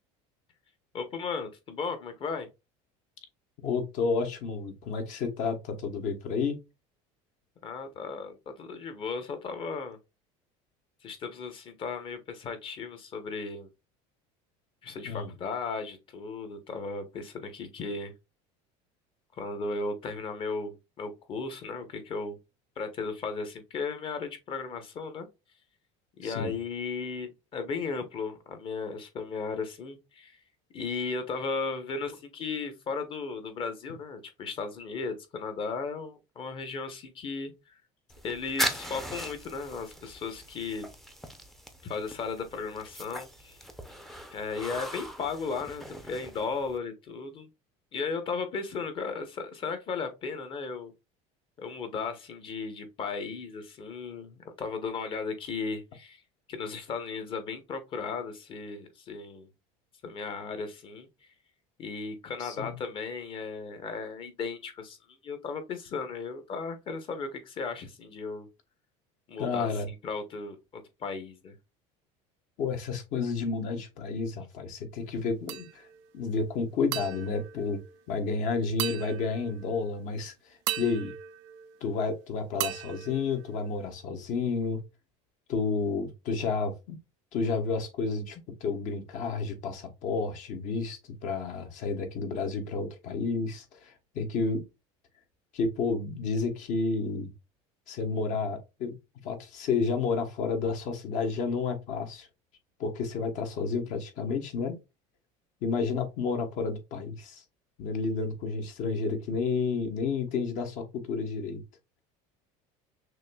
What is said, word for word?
Opa, mano, tudo bom? Como é que vai? Ô, tô ótimo. Como é que você tá? Tá tudo bem por aí? Ah, tá, tá tudo de boa. Eu só tava. Esses tempos assim, tava meio pensativo sobre questão de Ah, faculdade, e tudo. Tava pensando aqui que quando eu terminar meu, meu curso, né? O que que eu pretendo fazer assim, porque é minha área de programação, né? E sim. aí é bem amplo a minha, essa minha área assim. E eu tava vendo assim que fora do, do Brasil, né? Tipo, Estados Unidos, Canadá, é um- é uma região assim que eles focam muito, né, nas pessoas que fazem essa área da programação. É, e é bem pago lá, né? Até porque é em dólar e tudo. E aí eu tava pensando, cara, se- será que vale a pena, né? Eu, eu mudar assim de, de país, assim. Eu tava dando uma olhada aqui que nos Estados Unidos é bem procurado esse, esse, essa minha área, assim. E Canadá Sim. também é, é idêntico, assim. E eu tava pensando, eu tava querendo saber o que que você acha, assim, de eu mudar assim Cara, para outro, outro país, né? pô, essas coisas de mudar de país, rapaz, você tem que ver, ver com cuidado, né? Pô, vai ganhar dinheiro, vai ganhar em dólar, mas e aí? Tu vai, tu vai pra lá sozinho, tu vai morar sozinho, tu, tu já, tu já viu as coisas, tipo, teu green card, passaporte, visto pra sair daqui do Brasil para outro país. Tem que que, pô, dizem que você morar, o fato de você já morar fora da sua cidade já não é fácil, porque você vai estar sozinho praticamente, né? Imagina morar fora do país, né? Lidando com gente estrangeira que nem, nem entende da sua cultura direito.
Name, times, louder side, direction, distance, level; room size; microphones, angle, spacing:
voice 1, 0.9-2.5 7.6-10.0 11.0-13.7 14.8-18.1 19.4-22.4 22.8-25.3 26.2-30.4 30.7-37.8 38.2-40.9 41.8-43.6 44.3-47.5 47.9-50.9 51.6-56.2 56.5-59.5 60.0-61.1 61.8-65.0 65.2-68.5 69.3-71.6, left 4 dB, 35° left, 0.9 m, -36 dB
voice 2, 3.6-6.6 15.0-15.3 26.2-26.5 62.4-62.8 69.4-69.9 72.6-75.9 76.1-77.8 78.1-80.3 80.8-81.1 81.8-84.8 85.5-87.0 87.3-94.6 95.5-97.3 97.9-98.9 99.2-102.3 102.8-104.8 105.6-107.4 107.8-111.6, left 4 dB, 55° left, 1.1 m, -31 dB
sound 1, 38.1-46.8, equal, ahead, 0.5 m, -39 dB
sound 2, 75.5-76.1 76.9-78.3 78.8-79.8 80.7-82.1 82.6-84.0, right 14 dB, 85° right, 0.5 m, -38 dB
6.2 x 2.6 x 2.3 m
cardioid pair, 140°, 15 cm